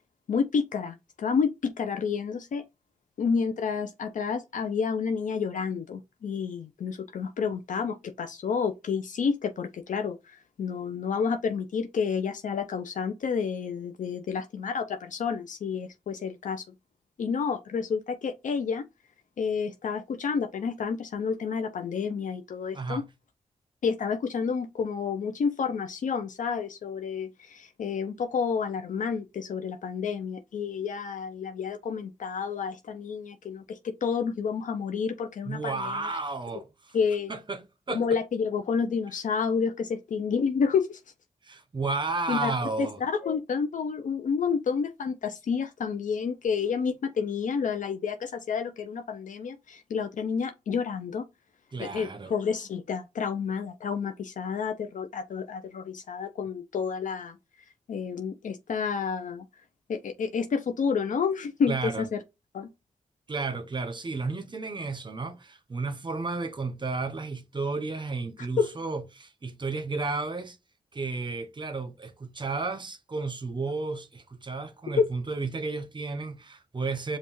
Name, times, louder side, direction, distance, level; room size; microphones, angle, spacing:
voice 1, 0.3-2.6 3.2-16.7 17.2-18.8 19.4-23.0 23.8-36.2 36.9-37.3 37.9-41.0 42.3-42.5 42.8-51.2 51.8-57.4 57.9-59.4 59.9-62.2 62.5-62.7 68.6-68.7 75.0-75.1, left 6 dB, 70° left, 0.5 m, -30 dB
voice 2, 22.7-23.0 35.4-37.0 37.3-37.6 37.9-38.0 41.4-43.0 51.7-52.4 61.7-62.1 63.3-70.6 70.9-77.2, right 3 dB, 35° right, 0.8 m, -32 dB
5.2 x 2.3 x 3.0 m
cardioid pair, 55°, 14 cm